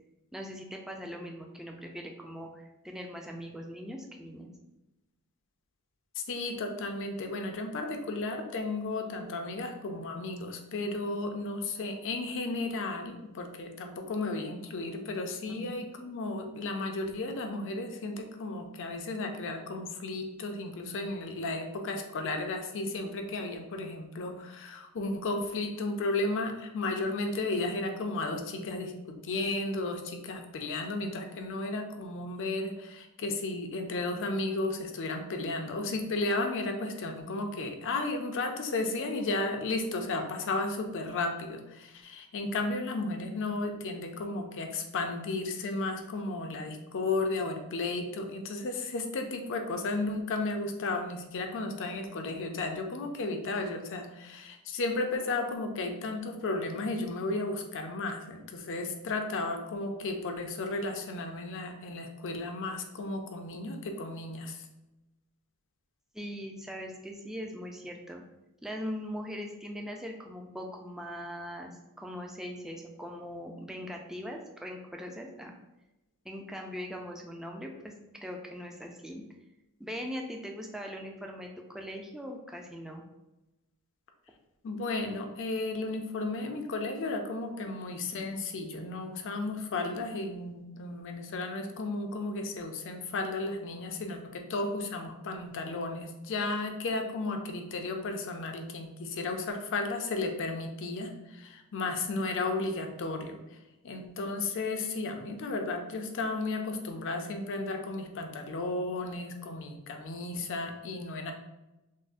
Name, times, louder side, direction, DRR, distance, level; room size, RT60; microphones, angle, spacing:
voice 1, 0.3-4.5 15.5-15.7 66.1-68.2 68.6-71.7 72.0-75.5 76.2-79.2 79.8-83.0, equal, ahead, 1 dB, 0.4 m, -40 dB
voice 2, 6.3-64.6 84.6-103.4 103.8-111.3, left 2 dB, 60° left, 5 dB, 0.5 m, -34 dB
6.1 x 2.0 x 2.5 m, 0.98 s
head